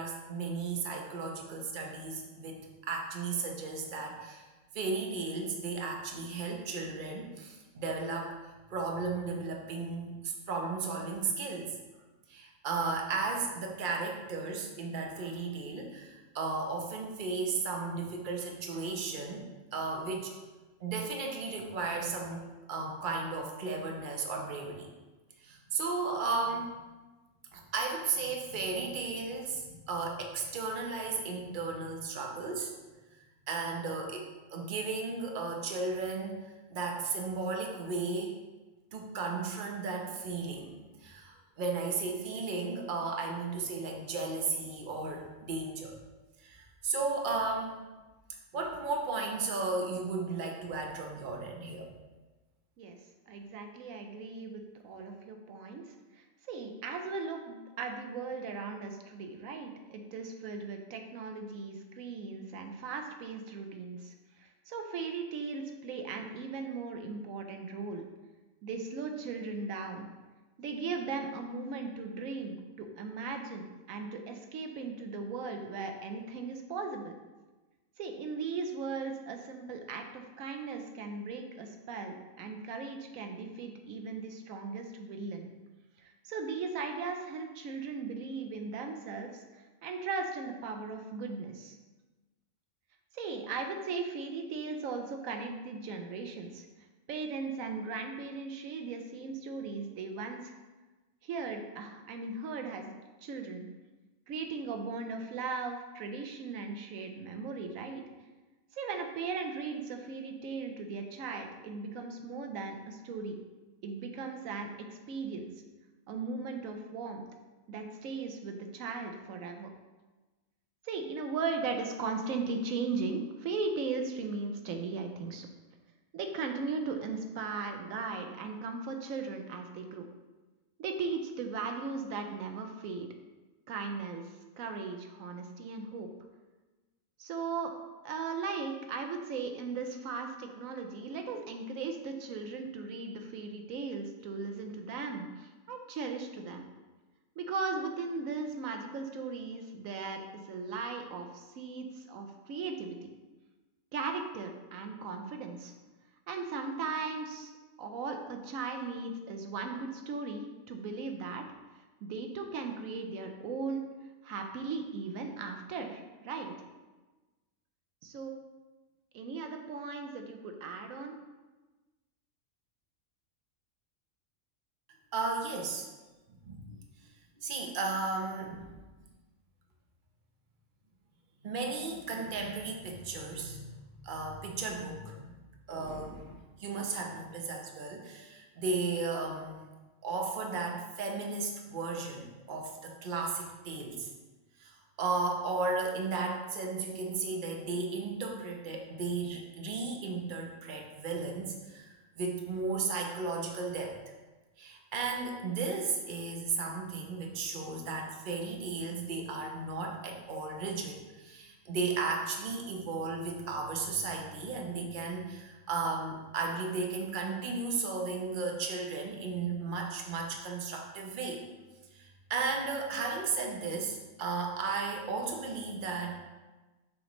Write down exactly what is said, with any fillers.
Many psychological studies which actually suggest that fairy tales they actually help children develop problem developing problem solving skills, uh, as the characters in that fairy tale uh, often face some difficult situation, uh, which definitely requires some uh, kind of cleverness or bravery. So, um, I would say fairy tales uh, externalize internal struggles and uh, it- giving uh, children that symbolic way to confront that feeling. When I say feeling, uh, I mean to say like jealousy or danger. So, um, what more points uh, you would like to add from your end here? Yes, exactly. I agree with all of your points. See, as we look at the world around us today, right, it is filled with technology, screens, and fast paced routines. So, fairy tales play an even more important role. They slow children down. They give them a moment to dream, to imagine, and to escape into the world where anything is possible. See, in these worlds, a simple act of kindness can break a spell, and courage can defeat even the strongest villain. So, these ideas help children believe in themselves and trust in the power of goodness. See, I would say fairy tales also connect the generations. Parents and grandparents share their same stories they once heard, uh, I mean, heard as children, creating a bond of love, tradition, and shared memory, right? See, when a parent reads a fairy tale to their child, it becomes more than a story. It becomes an experience, a moment of warmth that stays with the child forever. See, in a world that is constantly changing, fairy tales remain steady, I think so. They continue to inspire, guide, and comfort children as they grow. They teach the values that never fade: kindness, courage, honesty, and hope. So, uh, like I would say, in this fast technology, let us encourage the children to read the fairy tales, to listen to them, and cherish to them. Because within these magical stories, there is a lie of seeds of creativity, character, and confidence. And sometimes all a child needs is one good story to believe that they too can create their own happily even after, right? So, any other points that you could add on? Uh, yes. See, um, many contemporary pictures, uh, picture book, uh, you must have noticed as well, they um, offer that feminist version of the classic tales. Uh, or in that sense, you can say that they interpret it, they reinterpret villains with more psychological depth. And this is something which shows that fairy tales they are not at all rigid. They actually evolve with our society, and they can, um, I believe, they can continue serving uh, children in much much constructive way. And uh, having said this, uh, I also believe that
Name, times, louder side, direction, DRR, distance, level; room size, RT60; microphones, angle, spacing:
voice 1, 0.0-4.5 4.7-11.7 12.3-20.3 20.8-24.9 25.4-26.7 27.5-32.7 33.5-36.4 36.7-38.4 38.9-40.7 41.0-46.0 46.4-47.8 48.5-51.9 175.1-175.9 176.4-176.8 177.4-178.8 181.4-183.8 184.0-185.4 185.7-189.5 190.0-194.1 194.6-201.9 202.2-204.0 204.6-221.4 221.9-226.2, right 4 dB, 45° right, 1 dB, 0.8 m, -35 dB
voice 2, 53.3-68.1 68.6-70.1 70.6-77.1 78.0-85.5 86.0-91.8 93.1-96.7 97.1-100.6 101.2-102.9 103.2-103.7 104.3-108.0 108.7-113.4 113.8-115.5 116.1-117.2 117.7-119.7 120.8-125.5 126.1-130.1 130.8-133.1 133.7-134.3 134.6-136.1 137.2-137.7 138.0-146.6 147.4-153.0 153.9-155.7 156.3-157.5 157.8-161.4 162.0-163.8 164.2-166.5 168.0-168.3 169.1-171.2, right 4 dB, 90° right, 5 dB, 1.1 m, -38 dB
6.4 x 5.1 x 3.0 m, 1.2 s
omnidirectional pair, 1.4 m